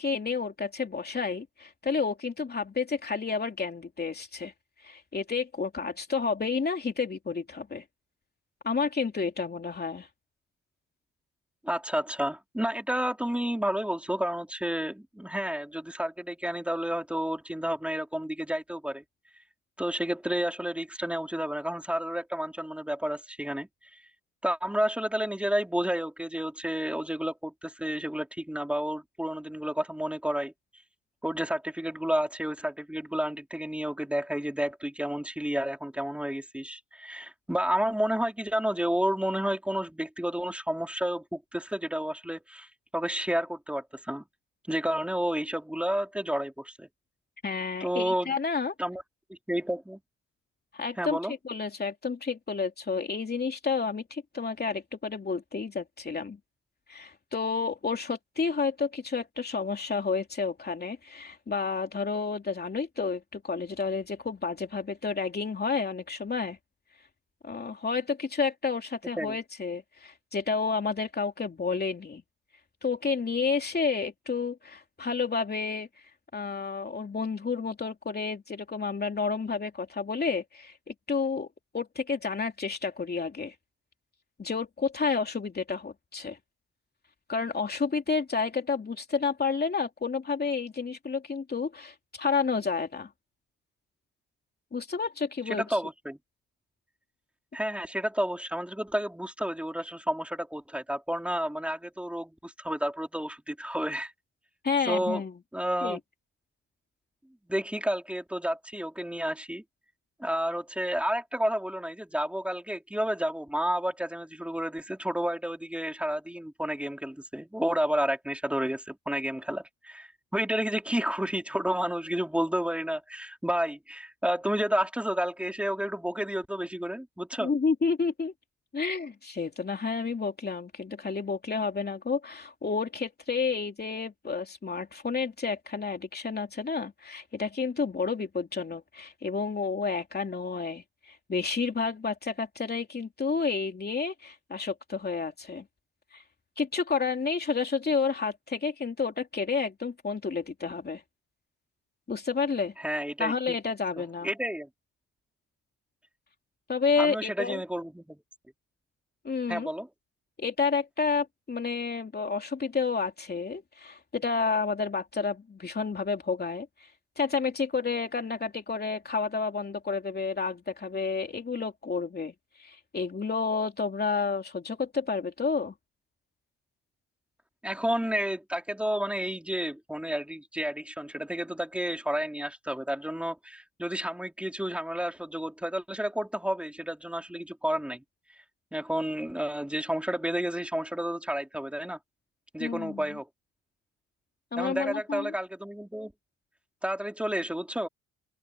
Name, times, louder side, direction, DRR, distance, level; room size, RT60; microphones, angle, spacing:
voice 1, 0.0-4.5 4.8-7.8 8.6-10.1 47.4-48.7 50.7-56.4 56.9-66.6 67.4-72.2 72.8-75.9 76.3-81.5 81.7-83.5 84.4-86.4 87.3-93.1 94.7-95.6 104.6-105.3 105.8-106.0 127.4-128.3 128.7-145.6 146.1-146.2 146.6-151.0 152.1-152.7 153.2-154.3 156.7-157.6 159.2-159.7 160.4-166.9 167.2-172.3 172.6-175.7 192.6-193.2 194.5-195.3, left 5 dB, 35° left, 3.1 m, -30 dB
voice 2, 11.6-19.0 19.8-23.7 24.4-30.5 31.2-42.7 42.9-44.2 44.7-46.9 47.8-48.4 48.8-49.0 49.3-50.0 51.0-51.3 69.2-69.4 95.5-96.2 97.5-104.1 104.9-105.2 105.5-106.0 107.5-109.6 110.2-127.5 152.8-153.6 154.0-154.7 157.0-158.2 159.5-159.9 177.6-188.0 188.7-192.0 192.5-193.3 194.6-196.1 196.8-197.9, equal, 5° right, 4.0 m, -31 dB
open air
cardioid pair, 90°, 30 cm